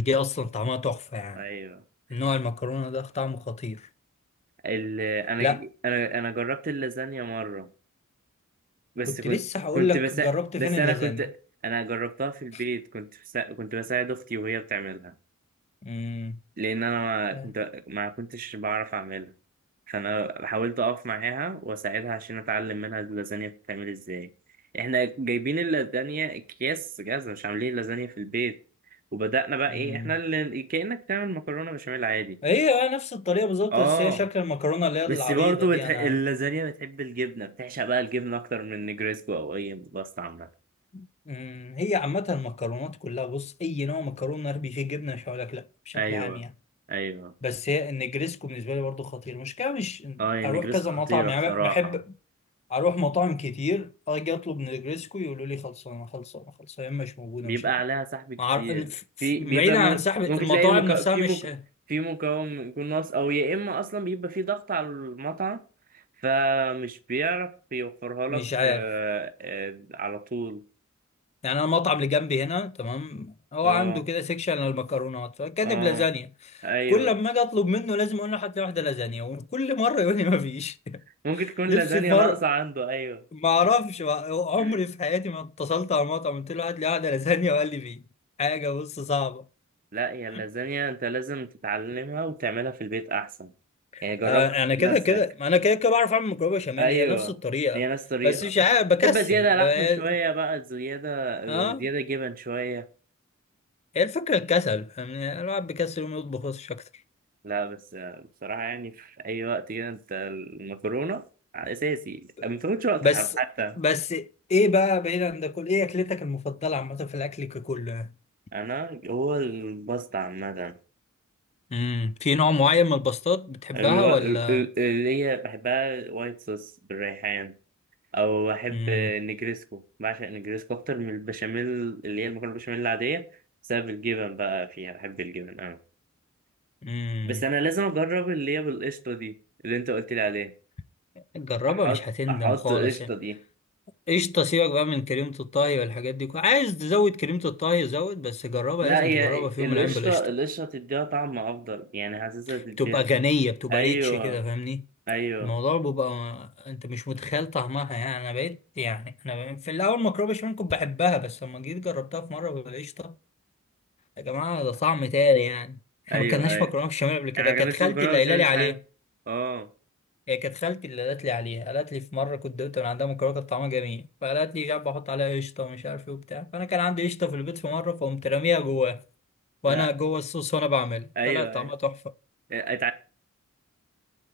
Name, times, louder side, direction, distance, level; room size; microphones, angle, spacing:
voice 1, 0.0-1.4 2.1-3.9 5.4-5.6 9.1-11.2 15.8-16.4 17.3-17.5 29.7-30.1 32.4-36.1 40.9-46.5 47.4-52.0 52.7-56.4 56.8-57.6 58.4-61.6 68.3-68.8 71.4-76.3 76.5-81.0 81.4-82.4 83.3-88.0 88.4-89.4 90.3-90.4 93.9-97.8 98.2-99.2 99.6-100.0 101.5-101.9 103.9-106.8 113.0-113.2 113.8-118.1 121.7-124.6 128.7-129.1 136.8-137.4 141.3-143.1 144.1-150.2 152.5-154.9 155.4-163.2 164.2-165.8 166.1-168.8 170.3-179.0 179.6-182.0, left 4 dB, 30° left, 0.5 m, -26 dB
voice 2, 1.4-1.8 4.6-7.7 9.0-9.4 9.7-10.3 10.6-11.3 11.6-15.1 16.6-19.3 19.9-24.3 24.7-28.6 29.1-32.4 33.7-34.2 35.1-40.5 45.9-46.4 46.9-47.3 50.2-51.8 57.4-58.9 59.2-60.0 60.3-61.4 61.9-65.6 66.2-70.6 73.6-74.0 75.6-76.1 76.6-77.1 81.2-83.2 84.6-84.8 89.9-93.5 94.0-94.4 94.8-95.2 96.8-97.3 97.7-98.4 99.0-102.9 107.4-111.3 111.5-113.8 118.5-120.8 123.7-127.6 128.1-133.2 133.7-135.8 137.2-139.4 139.6-140.5 141.7-142.0 142.3-143.4 148.8-153.0 153.7-154.4 155.1-155.6 166.1-166.7 167.4-168.8 169.3-169.7 179.7-179.9 181.2-181.7 182.5-182.9, right 4 dB, 40° right, 0.9 m, -28 dB
10.0 x 4.7 x 7.7 m
head